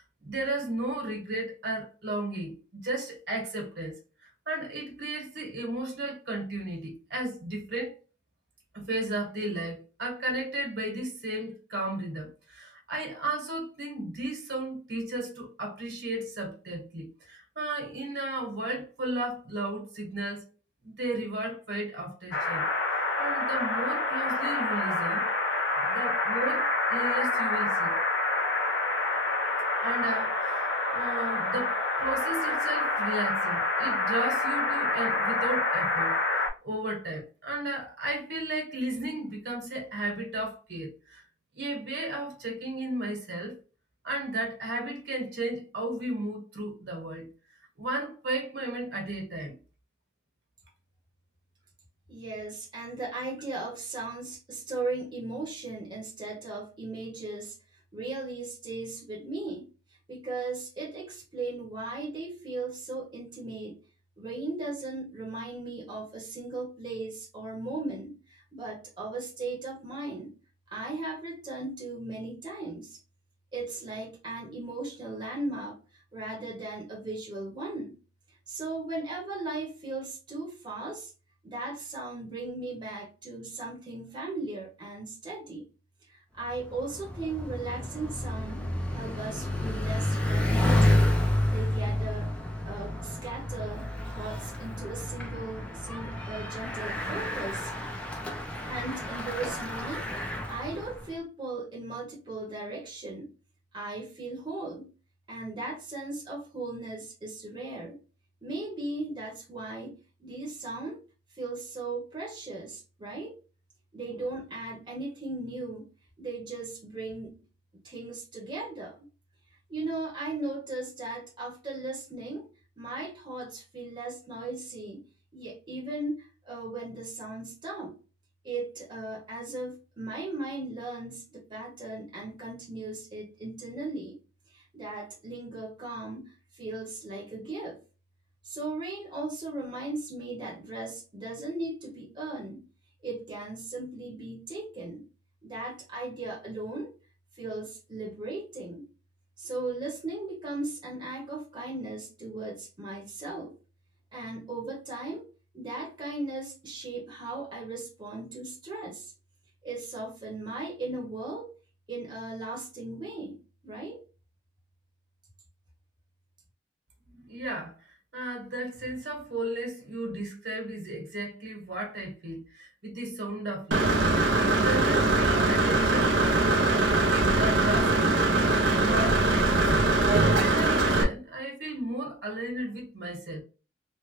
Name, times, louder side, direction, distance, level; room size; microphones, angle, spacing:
voice 1, 0.0-7.9 8.7-20.4 20.8-22.7 22.9-25.3 25.8-28.0 29.8-41.2 41.5-43.6 44.0-47.3 47.8-49.6 167.3-167.8 168.1-176.7 177.1-179.8 180.1-183.4, right 1 dB, 70° right, 1.2 m, -34 dB
sound 1, 22.3-36.5, left 2 dB, 70° left, 0.6 m, -27 dB
voice 2, 52.1-57.5 57.9-59.6 60.1-63.8 64.2-70.3 70.7-73.0 73.5-78.0 78.5-81.1 81.4-85.6 86.1-88.6 88.9-91.1 91.5-92.3 92.6-97.7 98.6-103.3 103.7-104.9 105.3-108.0 108.4-109.9 110.2-111.0 111.3-113.3 113.9-115.8 116.2-117.4 117.8-119.0 119.7-122.5 122.8-125.0 125.3-127.9 128.4-134.2 134.5-137.8 138.4-142.6 143.0-145.0 145.4-146.9 147.3-148.9 149.4-153.5 154.1-155.2 155.5-159.1 159.6-161.5 161.9-164.0, right 2 dB, 25° right, 0.8 m, -37 dB
Bicycle, 86.5-101.1, left 1 dB, 5° left, 0.4 m, -30 dB
Engine / Mechanisms, 173.7-181.0, right 2 dB, 85° right, 0.6 m, -22 dB
3.1 x 2.1 x 3.1 m
head